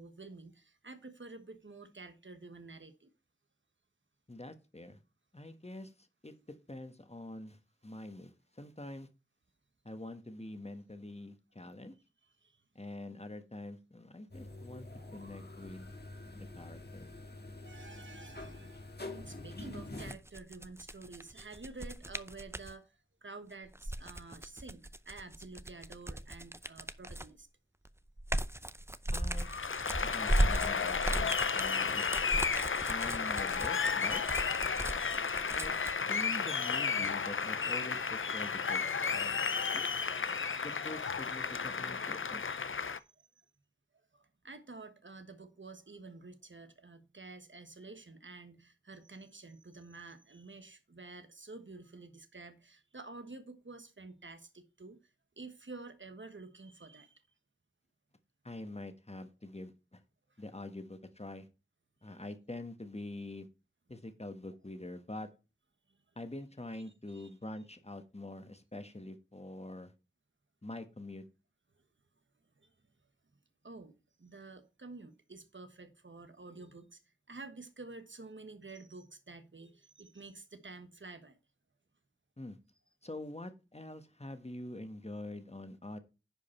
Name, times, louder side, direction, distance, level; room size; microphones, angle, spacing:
voice 1, 0.0-3.1 12.4-12.6 17.6-27.5 40.2-42.6 44.1-55.0 55.4-57.2 66.8-67.3 72.6-72.7 73.6-77.0 77.3-81.4, right 3 dB, 70° right, 1.3 m, -50 dB
voice 2, 4.3-5.0 5.3-9.1 9.8-11.9 12.7-14.9 15.1-15.9 16.3-17.1 29.1-29.5 30.0-32.4 32.9-34.2 35.5-35.8 36.1-38.8 39.1-39.4 39.7-39.9 40.6-42.4 58.4-60.0 60.4-61.5 62.0-63.5 63.9-65.3 66.1-69.9 70.6-71.2 82.4-82.6 83.0-86.0, left 1 dB, 30° left, 1.3 m, -45 dB
sound 1, 14.3-20.1, left 2 dB, 55° left, 1.6 m, -46 dB
sound 2, 19.9-22.7 23.7-27.4 27.9-35.9, right 1 dB, 10° right, 0.6 m, -36 dB
Applause, 29.4-43.0, left 5 dB, 80° left, 0.5 m, -33 dB
10.5 x 5.2 x 4.3 m
wide cardioid pair, 40°, 20 cm